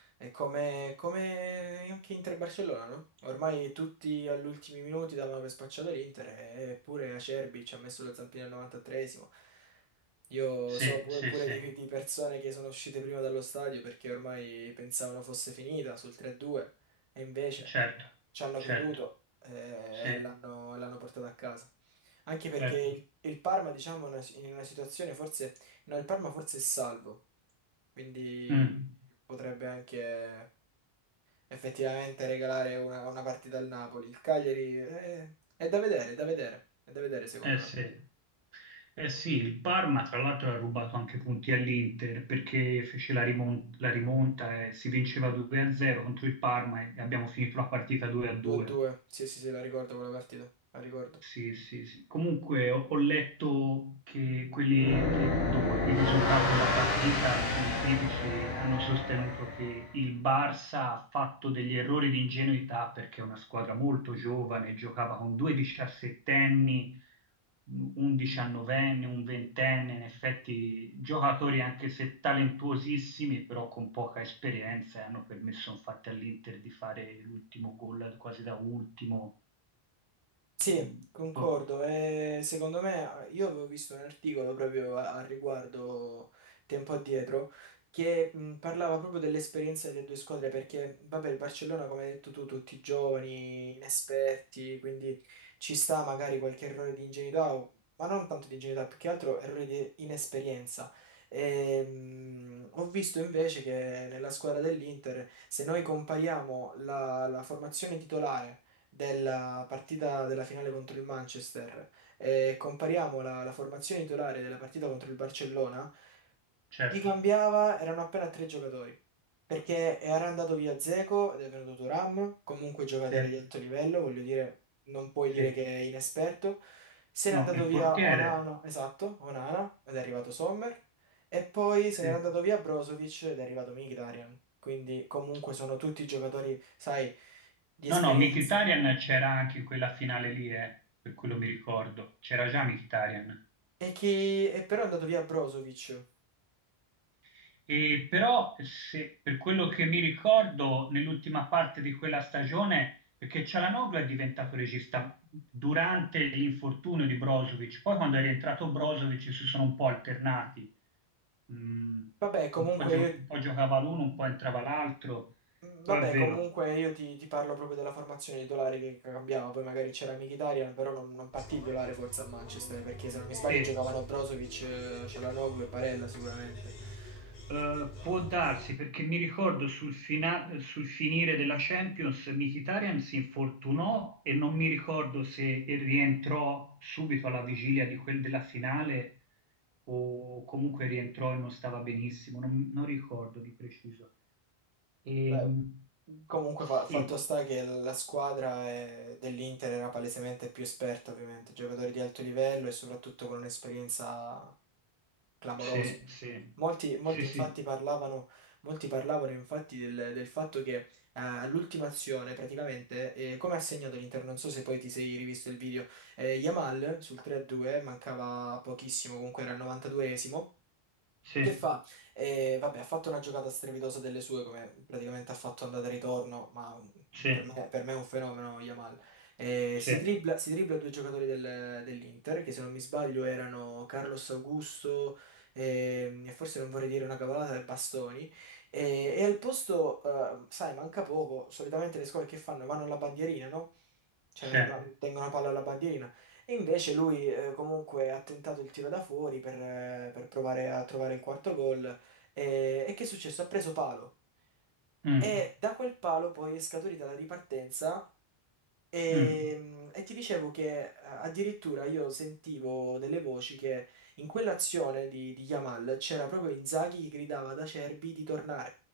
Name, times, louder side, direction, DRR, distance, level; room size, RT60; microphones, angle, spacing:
voice 1, 0.0-9.7 10.3-16.7 17.2-17.7 18.3-19.1 19.4-21.6 22.3-23.0 23.2-27.2 28.0-28.7 29.3-30.4 31.6-35.3 35.6-36.6 36.9-37.7 48.4-50.5 50.7-51.1 80.6-80.9 81.1-97.7 98.0-108.5 108.9-116.2 116.9-118.9 119.5-124.5 124.9-130.7 131.3-134.3 134.6-137.5 137.8-138.3 143.8-146.0 162.2-163.1 165.6-177.3 195.2-195.5 196.1-204.5 205.4-205.9 206.6-210.8 211.2-220.4 221.4-226.9 227.3-243.7 244.4-254.1 255.2-258.0 258.9-268.7, right 5 dB, 45° right, 3 dB, 0.4 m, -35 dB
voice 2, 10.7-11.6 17.6-18.1 18.6-18.8 19.9-20.2 22.6-22.8 28.5-28.9 37.4-38.0 38.5-48.7 51.2-67.0 67.7-79.3 81.4-81.5 116.7-117.0 123.1-123.3 125.4-125.5 127.3-128.4 132.0-132.2 137.9-140.7 141.1-143.4 147.3-152.9 153.2-155.1 155.5-160.7 161.5-162.1 162.8-165.3 165.9-166.4 173.5-173.7 177.5-189.1 189.9-193.9 195.1-195.7 196.9-197.1 205.6-206.5 207.1-207.5 221.2-221.5 227.1-227.5 229.9-230.1 244.4-244.8 255.0-255.4 259.1-259.3, right 1 dB, 80° right, 3 dB, 0.8 m, -31 dB
sound 1, 54.7-59.8, left 2 dB, 85° left, 0.8 m, -30 dB
sound 2, 171.3-178.7, left 2 dB, 60° left, 0.6 m, -45 dB
2.2 x 2.1 x 2.8 m, 0.29 s
omnidirectional pair, 1.0 m